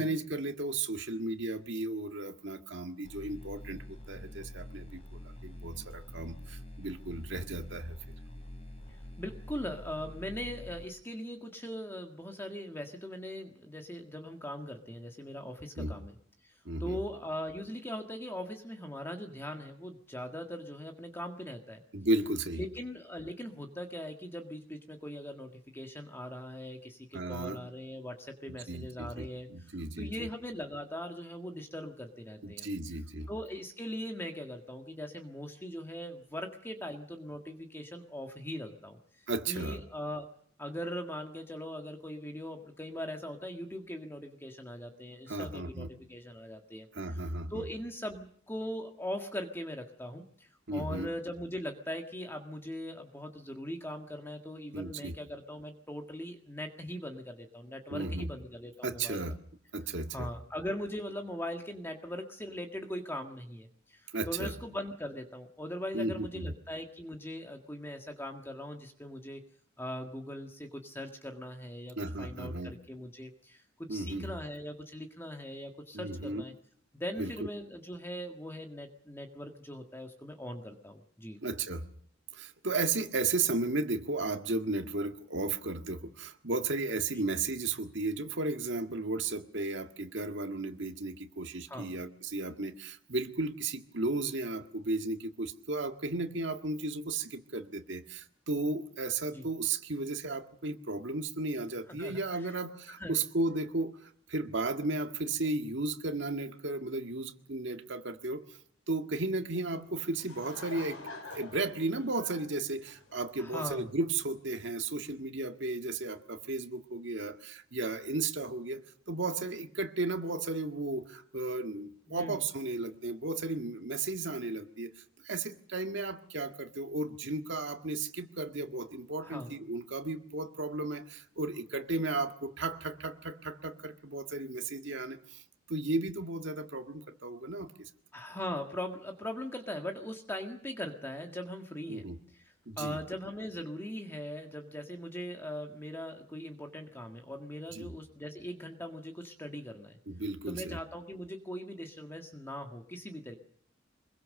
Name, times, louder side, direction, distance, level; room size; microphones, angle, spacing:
voice 1, 0.0-8.0 15.8-15.9 16.7-17.0 21.9-22.6 27.1-27.6 28.5-30.3 32.4-33.3 39.3-39.8 45.3-45.9 46.9-47.7 50.7-51.1 54.7-55.1 57.9-58.3 58.8-59.4 59.7-60.3 64.1-64.5 65.9-66.5 72.0-72.7 73.9-74.3 75.9-76.4 77.2-77.3 81.4-81.9 82.3-108.4 108.9-111.0 111.3-124.9 125.2-135.4 135.7-137.7 141.9-142.2 142.7-143.0 147.7-147.9 150.1-150.8, right 2 dB, 60° right, 1.8 m, -34 dB
sound 1, 3.0-10.8, left 1 dB, 30° left, 4.5 m, -46 dB
voice 2, 9.2-16.1 16.4-21.8 22.6-32.7 33.3-40.3 40.6-47.2 47.5-59.2 60.1-69.4 69.8-76.5 76.9-81.4 91.7-91.9 99.3-99.4 101.9-102.5 103.0-103.2 105.5-105.6 113.4-113.9 122.1-122.4 129.2-129.5 138.1-142.1 142.3-150.0 150.5-153.4, equal, 10° left, 1.8 m, -40 dB
Laughter / Crowd, 109.9-113.7, left 2 dB, 80° left, 3.9 m, -46 dB
24.5 x 22.0 x 6.6 m
head